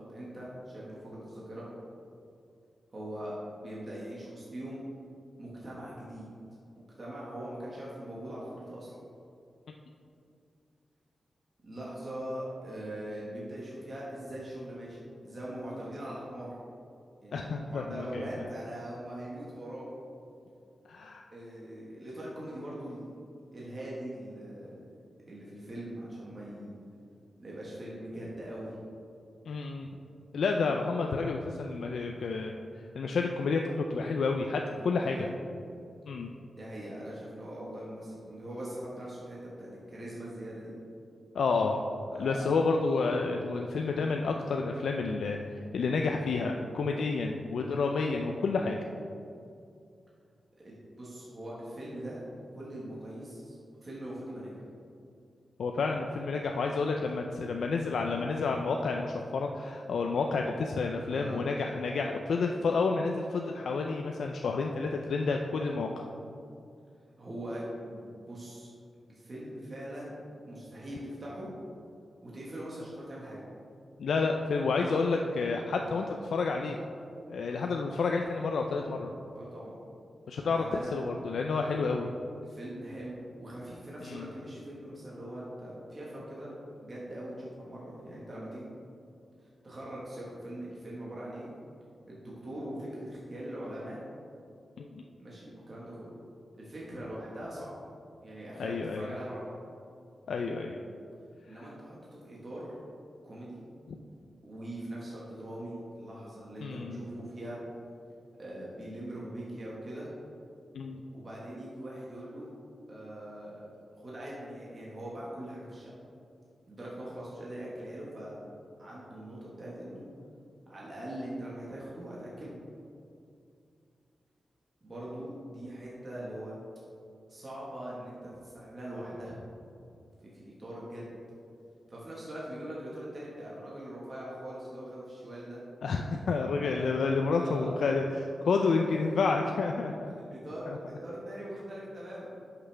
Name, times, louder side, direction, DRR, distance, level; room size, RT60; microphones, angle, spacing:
voice 1, 0.0-1.7 2.9-4.8 5.4-6.3 7.0-8.9 11.6-16.5 17.2-19.9 21.3-23.1 23.5-24.7 25.3-26.7 27.4-28.8 34.7-35.3 36.5-40.8 42.1-42.6 50.6-54.5 61.1-61.5 67.2-68.7 69.1-70.1 70.4-71.5 72.2-73.4 79.3-79.8 80.4-80.9 82.4-86.5 86.8-88.7 89.4-91.5 92.1-94.0 95.2-96.1 96.5-97.7 98.2-99.5 101.5-102.7 103.2-103.6 104.4-107.6 108.4-110.1 111.1-112.5 112.9-113.6 114.0-115.9 116.7-118.4 118.8-120.1 120.7-122.5 124.8-126.5 127.3-129.4 130.3-131.1 131.9-135.6 136.7-136.9 137.4-137.7 139.0-139.2 140.1-142.3, right 1 dB, 30° right, -6 dB, 1.4 m, -41 dB
voice 2, 17.3-18.3 20.9-21.2 29.5-29.9 30.3-32.5 32.9-35.2 36.1-36.3 41.3-41.8 42.2-48.8 55.6-66.1 74.0-76.8 77.3-79.1 80.3-80.6 80.9-82.1 84.0-84.3 94.8-95.0 98.6-99.2 100.3-100.8 101.5-101.6 106.6-107.0 110.7-111.0 135.8-140.1 140.7-140.8, left 4 dB, 80° left, 2 dB, 0.4 m, -30 dB
11.0 x 6.0 x 3.4 m, 2.5 s
wide cardioid pair, 170°, 0 cm